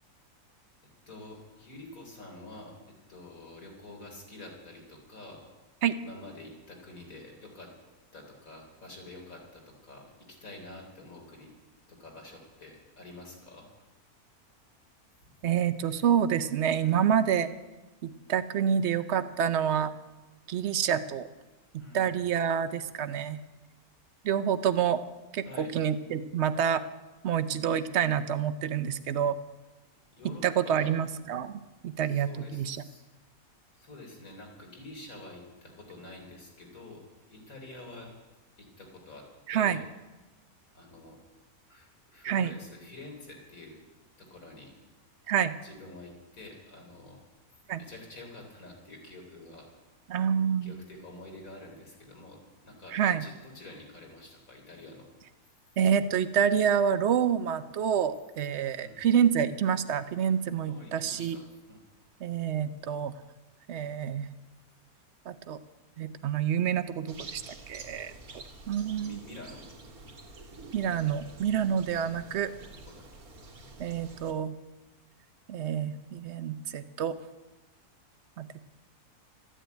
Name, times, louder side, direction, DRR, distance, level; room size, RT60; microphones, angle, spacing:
voice 1, 1.1-5.4 6.0-7.7 8.1-11.5 11.9-13.7 15.2-15.3 21.8-22.1 25.5-25.7 30.1-30.9 32.1-33.0 33.7-38.1 38.6-39.8 40.7-41.2 41.7-43.8 44.2-44.8 45.6-47.2 47.8-49.7 50.6-55.1 58.7-59.0 60.7-61.8 68.9-69.7 72.7-73.1, left 2 dB, 70° left, 0 dB, 3.9 m, -48 dB
voice 2, 15.4-17.5 18.0-19.9 20.5-21.3 21.9-23.4 24.2-25.0 25.3-26.8 27.2-29.4 30.4-32.8 39.5-39.8 42.2-42.5 45.3-45.5 47.7-47.8 50.1-50.7 52.9-53.2 55.8-61.4 62.2-63.1 63.7-64.3 65.3-65.6 66.0-68.1 68.7-69.2 70.7-72.5 73.8-74.5 75.5-77.1 78.4-78.5, right 8 dB, 55° right, 12 dB, 1.0 m, -27 dB
sound 1, 67.1-74.3, right 3 dB, 80° right, 2.2 m, -48 dB
13.5 x 10.0 x 9.2 m, 1.1 s
omnidirectional pair, 1.5 m